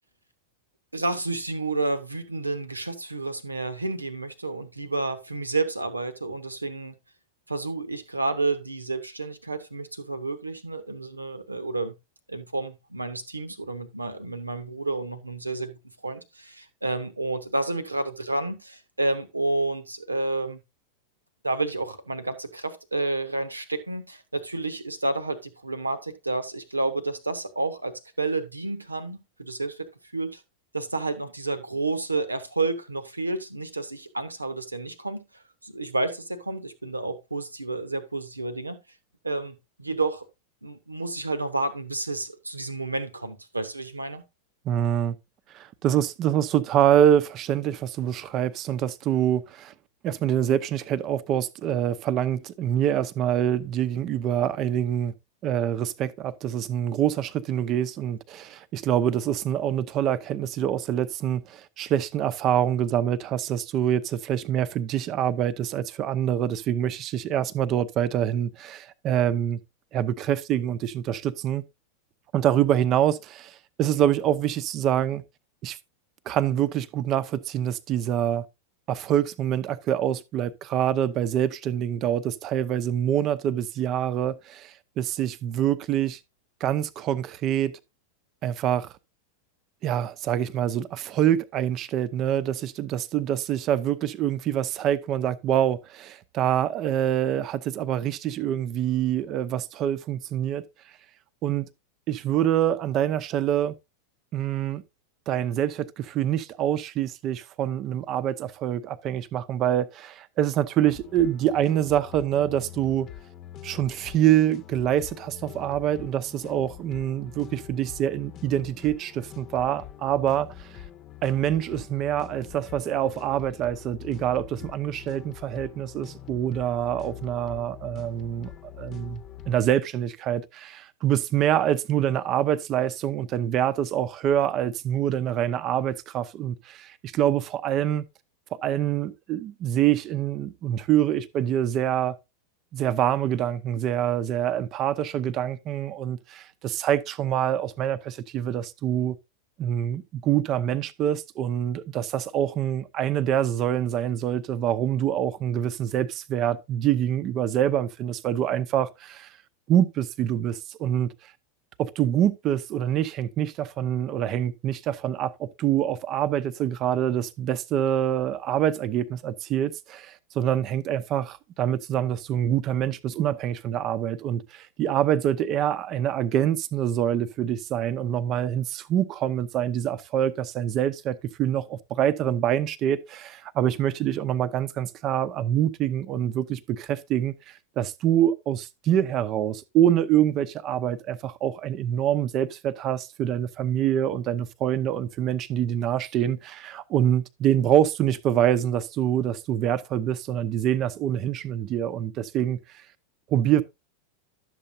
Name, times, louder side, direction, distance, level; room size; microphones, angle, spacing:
voice 1, 0.9-6.9 7.5-11.9 12.3-20.6 21.4-29.9 30.1-30.4 30.7-38.8 39.2-40.3 40.6-44.2, right 2 dB, 80° right, 1.1 m, -30 dB
voice 2, 44.6-45.1 45.5-49.7 50.0-55.1 55.4-69.6 69.9-71.6 72.3-75.2 75.6-75.8 76.3-78.4 78.9-86.2 86.6-87.8 88.4-88.9 89.8-100.6 101.4-101.7 102.1-103.7 104.3-104.8 105.3-113.1 113.6-120.7 121.2-128.5 128.8-138.0 138.6-142.2 142.7-149.2 149.6-159.3 159.7-161.1 161.8-202.6 203.3-203.6, right 10 dB, 35° right, 0.8 m, -25 dB
neon goodbye loop, 110.8-129.7, left 10 dB, 30° left, 0.9 m, -44 dB
12.0 x 7.6 x 2.6 m
figure-of-eight pair, 90°, 0 cm